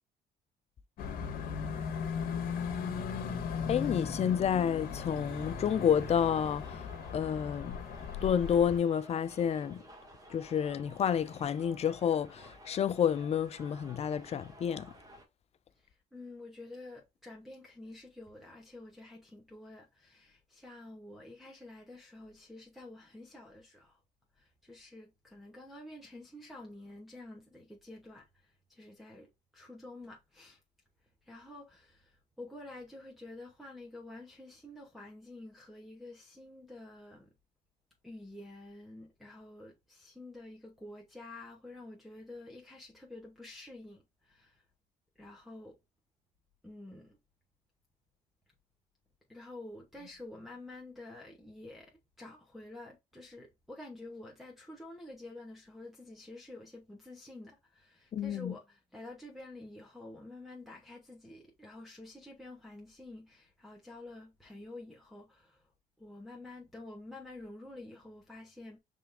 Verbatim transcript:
哎，你现在从中国到呃多伦多，你有没有发现，就是你换了一个环境之后，生活有没有什么很大的转变啊？嗯，我觉得转变肯定是有的，而且我觉得还挺多的。像我一开始来的时候，其实是在我很小的时候，就是可能刚刚变成青少年这样子的一个阶段，就是在初中嘛。然后我过来就会觉得换了一个完全新的环境和一个新的语言，然后新的一个国家，会让我觉得一开始特别的不适应。然后，嗯，然后，但是我慢慢的也找回了，就是我感觉我在初中那个阶段的时候的自己其实是有些不自信的，但是嗯，我来到这边了以后，我慢慢打开自己，然后熟悉这边环境，然后交了朋友以后，我慢慢等我慢慢融入了以后，我发现。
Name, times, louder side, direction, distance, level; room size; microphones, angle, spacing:
sound 1, 1.0-8.8, left 6 dB, 60° left, 1.2 m, -37 dB
voice 1, 3.7-7.8 8.2-9.8 10.3-14.9 58.1-58.5, left 8 dB, 40° left, 0.5 m, -30 dB
sound 2, 4.6-15.3, right 1 dB, 20° right, 1.4 m, -54 dB
voice 2, 15.8-24.0 24.3-30.6 31.2-37.3 38.0-44.6 45.2-45.8 46.6-47.2 49.3-65.7 66.0-68.8, left 2 dB, ahead, 1.1 m, -49 dB
5.1 x 3.5 x 2.2 m
cardioid pair, 110°, 17 cm